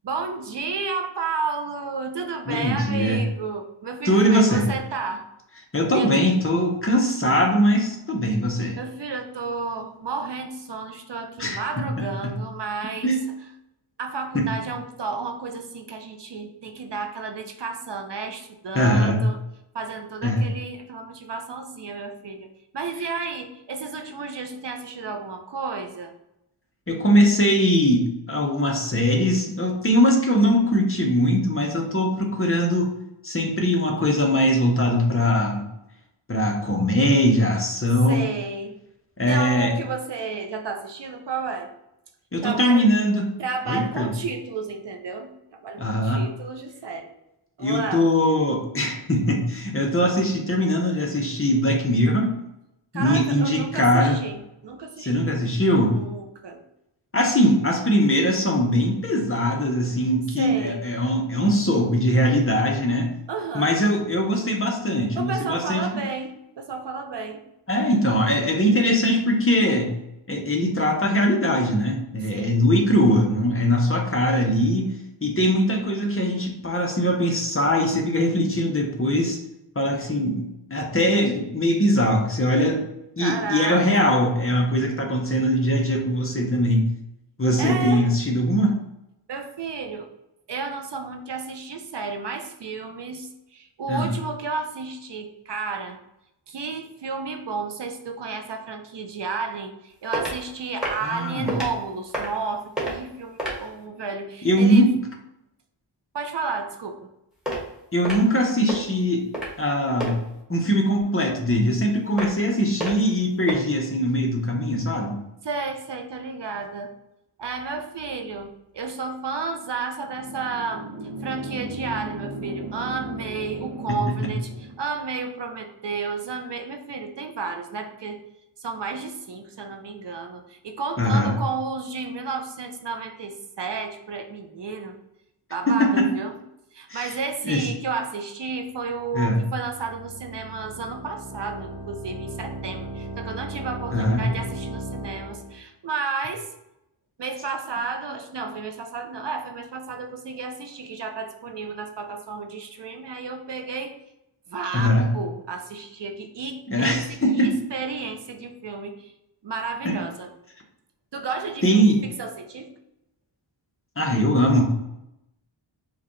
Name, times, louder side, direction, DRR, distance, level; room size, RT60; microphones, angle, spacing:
voice 1, 0.0-5.2 5.9-6.2 8.8-13.1 14.0-19.4 19.7-22.5 22.7-26.1 38.1-38.8 39.3-41.7 42.4-42.9 43.4-47.1 47.6-48.1 52.9-55.2 55.9-56.6 60.4-60.8 63.3-63.8 65.2-67.4 72.3-72.7 83.2-84.2 87.6-88.1 89.3-90.1 90.5-96.0 96.5-104.9 106.1-107.0 115.4-116.9 117.4-120.8 121.2-124.5 124.8-128.2 128.6-135.0 135.5-136.4 136.7-146.5 147.2-154.0 154.5-159.1 159.4-160.3 161.1-162.7, right 4 dB, 60° right, 5 dB, 0.6 m, -32 dB
voice 2, 2.5-3.2 4.0-4.7 5.7-8.8 11.4-12.4 13.0-13.2 14.3-14.5 18.7-19.2 20.2-20.4 26.9-32.9 33.2-35.7 36.3-38.3 39.2-39.7 42.3-43.3 43.7-44.1 45.8-46.2 47.6-52.4 52.9-54.2 55.0-56.0 57.1-63.1 63.5-65.9 67.7-69.9 70.3-79.4 79.8-82.9 83.2-86.9 87.4-88.8 93.9-94.1 101.0-101.5 104.4-104.9 107.9-109.3 109.6-110.2 110.5-115.2 123.9-124.3 131.0-131.3 135.7-136.1 136.9-137.1 137.4-137.7 139.1-139.4 143.9-144.3 154.7-155.1 156.7-157.5 159.8-159.9 161.6-162.0 164.0-164.8, equal, 25° left, 1 dB, 0.7 m, -21 dB
sound 1, 100.1-100.4 100.8-101.1 101.5-101.7 102.1-102.5 102.8-103.0 103.4-103.7 107.4-107.6 108.0-108.3 108.7-108.8 109.3-109.6 110.0-110.1 112.2-112.4 112.8-113.1 113.5-113.6, right 1 dB, ahead, 1.5 m, -28 dB
sound 2, 120.0-125.0, right 2 dB, 80° right, 0.9 m, -36 dB
sound 3, 138.8-145.6, right 2 dB, 15° right, 0.7 m, -37 dB
4.7 x 2.3 x 3.0 m, 0.83 s
wide cardioid pair, 70°, 49 cm